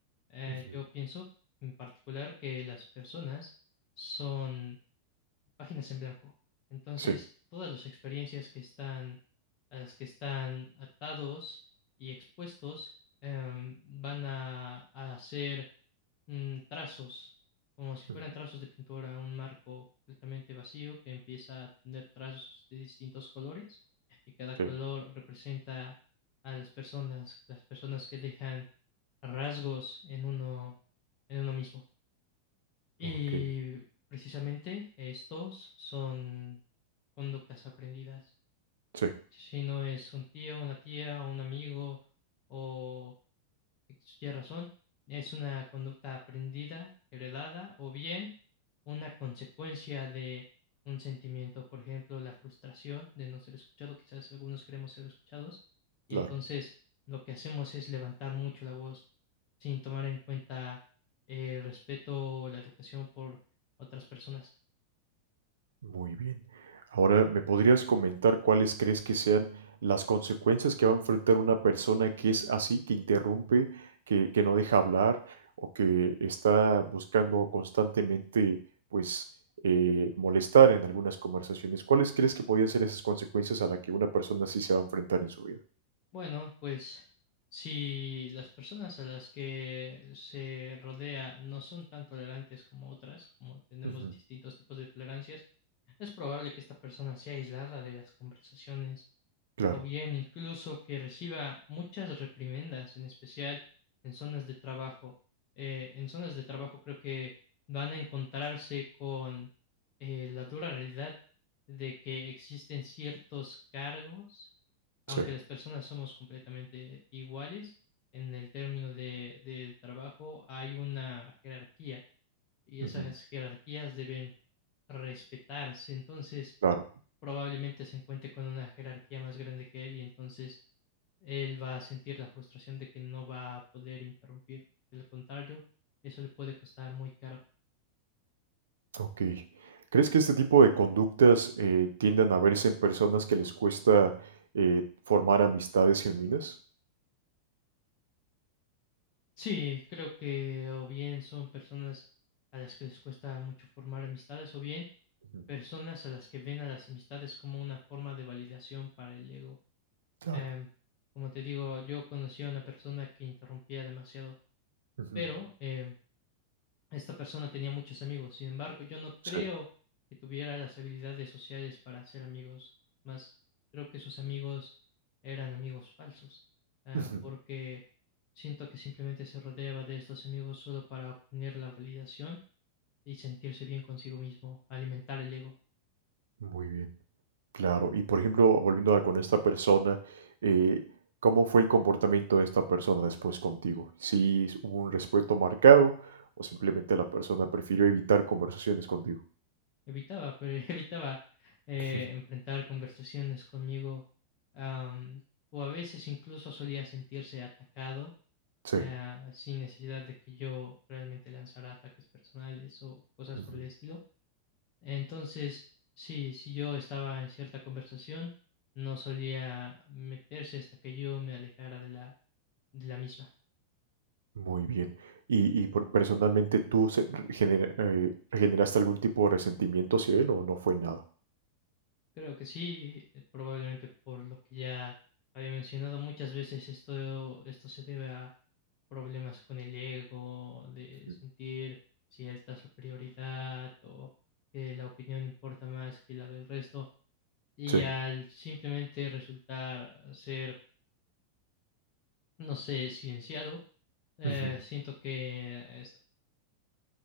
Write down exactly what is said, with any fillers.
Eh, yo pienso en particular que las personas son páginas en blanco. Sí, Entonces, todas las experiencias que están, a las que están atados y expuestos, em, van a, a hacer mm, trazos, como si fueran trazos de pintura, un marco completamente vacío que empieza a tener trazos de distintos colores y cada sí, color representa a las personas, las personas que dejan rasgos en uno, en uno mismo. ok, Y precisamente estos son conductas aprendidas. sí, Si no es un tío, una tía, un amigo o X Y razón, es una conducta aprendida, heredada o bien una consecuencia de un sentimiento, por ejemplo, la frustración de no ser escuchado, quizás algunos queremos ser escuchados y claro, entonces lo que hacemos es levantar mucho la voz sin tomar en cuenta el respeto o la educación por otras personas. muy bien. Ahora, ¿me podrías comentar cuáles crees que sean las consecuencias que va a enfrentar una persona que es así, que interrumpe, que, que no deja hablar o que está buscando constantemente, pues, eh, molestar en algunas conversaciones? ¿Cuáles crees que podrían ser esas consecuencias a las que una persona así se va a enfrentar en su vida? Bueno, pues si las personas a las que se rodea no son tan tolerantes como otras, como tenemos Ujú, distintos tipos de tolerancias, es probable que esta persona sea aislada de las conversaciones o claro, bien incluso que reciba muchas reprimendas, en especial en zonas de trabajo. Eh, en zonas de trabajo creo que van a encontrarse con eh, la dura realidad de que existen ciertos cargos, sí, aunque las personas somos completamente iguales, en el término de, del trabajo hay una jerarquía y ujú, esas jerarquías deben respetarse. Entonces, claro, probablemente se encuentre con una jerarquía más grande que él y entonces él va a sentir la frustración de que no va a poder interrumpir. De lo contrario, eso le puede costar muy caro. ok. ¿Crees que este tipo de conductas eh, tiendan a verse en personas que les cuesta eh, formar amistades genuinas? Sí, creo que o bien son personas a las que les cuesta mucho formar amistades o bien Ujú, personas a las que ven a las amistades como una forma de validación para el ego. claro, Em, Como te digo, yo conocí a una persona que interrumpía demasiado, ujú, pero em, esta persona tenía muchos amigos. Sin embargo, yo no sí, creo que tuviera las habilidades sociales para hacer amigos. Más, creo que sus amigos eran amigos falsos. Ah, ujú, porque siento que simplemente se rodeaba de estos amigos solo para obtener la validación y sentirse bien consigo mismo, alimentar el ego. muy bien. Claro, y por ejemplo, volviendo a con esta persona, eh, ¿cómo fue el comportamiento de esta persona después contigo? ¿Sí hubo un respeto marcado o simplemente la persona prefirió evitar conversaciones contigo? Evitaba, pero evitaba eh, enfrentar conversaciones conmigo, am, o a veces incluso solía sentirse atacado Sí, eh, sin necesidad de que yo realmente lanzara ataques personales o cosas por ujú, el estilo. Entonces, sí, si yo estaba en cierta conversación, no solía meterse hasta que yo me alejara de la, de la misma. muy bien. ¿Y, y por- personalmente tú se- gener- eh, generaste algún tipo de resentimiento hacia él o no fue nada? Creo que sí, eh, probablemente por lo que ya había mencionado muchas veces esto, esto se debe a problemas con el ego, de Ujú, sentir cierta superioridad o que la opinión importa más que la del resto. sí, Y al simplemente resultar ser, no sé, silenciado, ujú, eh, siento que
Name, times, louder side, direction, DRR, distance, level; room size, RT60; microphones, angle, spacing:
voice 1, 0.3-1.2 1.6-3.5 4.0-4.8 5.6-6.3 6.7-7.2 7.5-9.2 9.7-11.6 12.0-12.9 13.2-15.7 16.3-17.3 17.8-23.7 24.4-25.9 26.4-28.6 29.2-30.7 31.3-31.8 33.0-33.8 34.1-36.6 37.2-38.2 39.3-42.0 42.5-43.1 44.0-44.7 45.1-48.3 48.9-50.4 50.9-55.6 56.1-56.7 57.1-59.0 59.6-60.8 61.3-63.4 63.8-64.5 86.1-87.0 87.5-95.4 96.0-99.0 99.7-103.6 104.0-105.1 105.6-107.3 107.7-109.5 110.0-111.2 111.7-114.5 115.1-117.7 118.1-122.0 122.7-124.3 124.9-126.5 127.2-130.6 131.2-134.6 134.9-135.6 136.0-137.4 149.4-152.0 152.5-154.9 155.5-159.6 160.3-160.7 161.2-164.4 165.1-165.9 166.9-169.7 170.2-172.7 173.0-173.3 173.7-174.7 175.2-176.4 176.9-177.8 178.4-182.4 183.1-185.5 199.9-204.0 204.5-205.2 205.5-207.5 207.7-208.1 208.8-211.8 212.3-214.0 214.8-215.6 216.0-218.3 218.8-222.1 222.7-223.3 232.2-234.9 235.3-238.3 238.9-241.8 242.2-244.1 244.5-246.9 247.6-250.6 252.4-253.6 254.2-256.0, left 8 dB, 40° left, -2 dB, 0.6 m, -40 dB
voice 2, 65.8-66.4 66.9-75.3 75.8-78.6 78.9-79.2 79.6-85.6 93.8-94.1 99.6-99.8 115.2-115.3 122.8-123.0 126.6-126.8 138.9-139.4 139.9-144.2 144.5-146.5 155.3-155.4 160.2-160.4 165.0-165.2 169.3-169.4 176.9-177.2 186.4-186.9 187.5-190.9 191.2-196.1 196.4-199.2 208.6-208.9 213.4-213.6 224.4-231.0 241.1-241.2 247.7-247.8 254.2-254.5, right 5 dB, 65° right, 8 dB, 0.3 m, -26 dB
2.5 x 2.4 x 2.8 m, 0.41 s
figure-of-eight pair, 90°, 0 cm